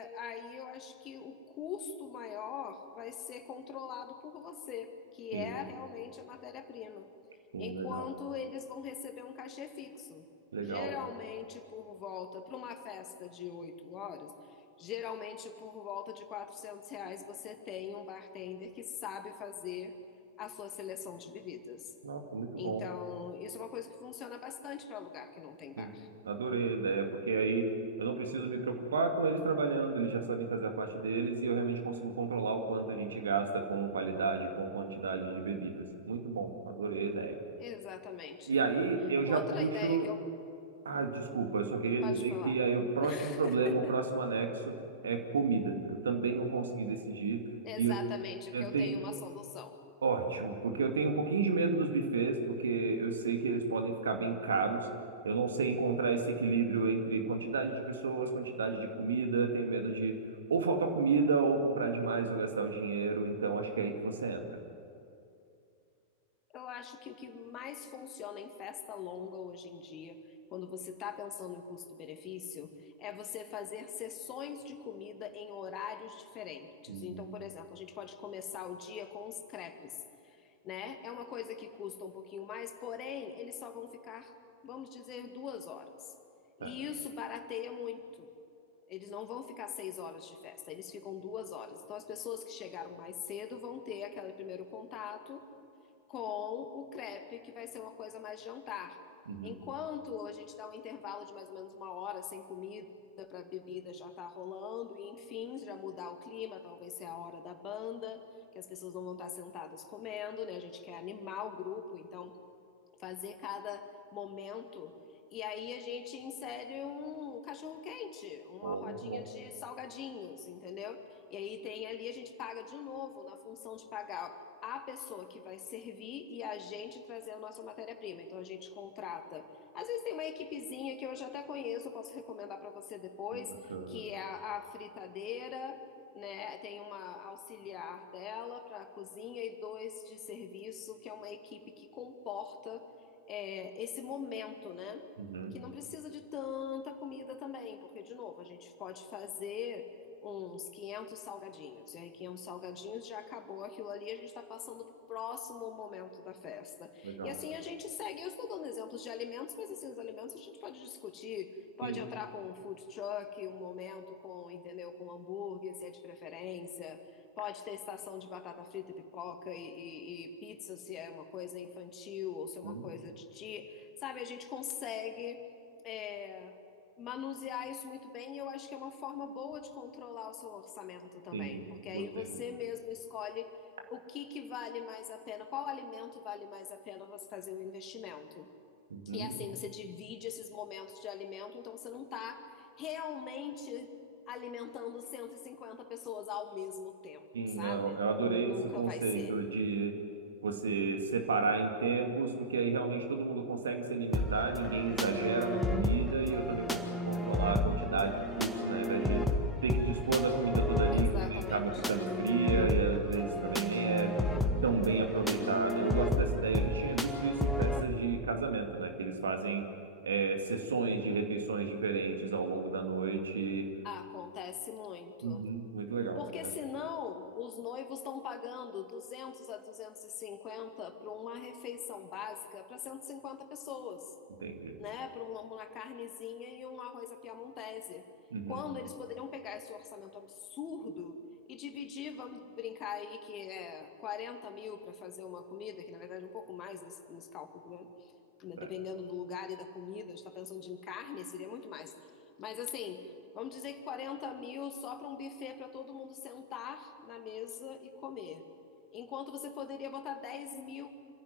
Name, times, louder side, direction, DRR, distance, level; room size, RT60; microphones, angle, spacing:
voice 1, 0.0-7.1 7.6-10.3 10.6-14.3 14.8-19.9 20.4-21.9 22.6-26.1 37.6-38.6 39.3-40.2 42.0-42.6 43.0-43.9 47.6-49.8 66.5-70.2 70.5-80.0 80.2-84.3 84.6-85.9 86.6-88.3 88.9-95.5 96.1-99.0 99.4-102.9 103.2-108.2 108.5-112.3 113.0-114.9 115.3-129.5 129.7-135.8 136.1-142.8 143.3-145.0 145.5-149.9 150.2-167.0 167.4-175.4 175.8-176.6 177.0-183.6 183.9-188.5 189.1-193.9 194.3-199.3 210.9-211.8 223.8-225.4 226.2-234.0 234.8-238.0 238.5-241.2 241.5-248.1 248.4-251.9 252.4-253.0 253.3-258.4 258.9-260.9, left 8 dB, 35° left, 6 dB, 2.1 m, -42 dB
voice 2, 7.5-8.1 10.5-10.9 22.0-22.8 25.8-25.9 26.2-27.7 28.0-37.4 38.5-40.1 40.8-44.8 45.0-47.4 47.8-48.0 48.5-49.0 50.0-54.9 55.2-60.1 60.5-64.4 76.9-77.2 86.6-86.7 99.3-99.5 118.6-119.2 133.7-134.0 145.2-145.5 157.0-157.4 161.8-162.0 172.6-172.9 181.3-181.6 181.9-182.4 188.9-189.4 197.3-199.9 200.4-209.2 209.6-214.2 214.6-219.7 220.0-223.7 225.2-226.5 234.4-234.8 238.3-238.6 248.6-248.7, right 4 dB, 70° right, 5 dB, 2.3 m, -32 dB
sound 1, 204.1-217.8, left 2 dB, 5° left, 1.9 m, -33 dB
26.5 x 16.0 x 9.5 m, 2.6 s
figure-of-eight pair, 90°, 0 cm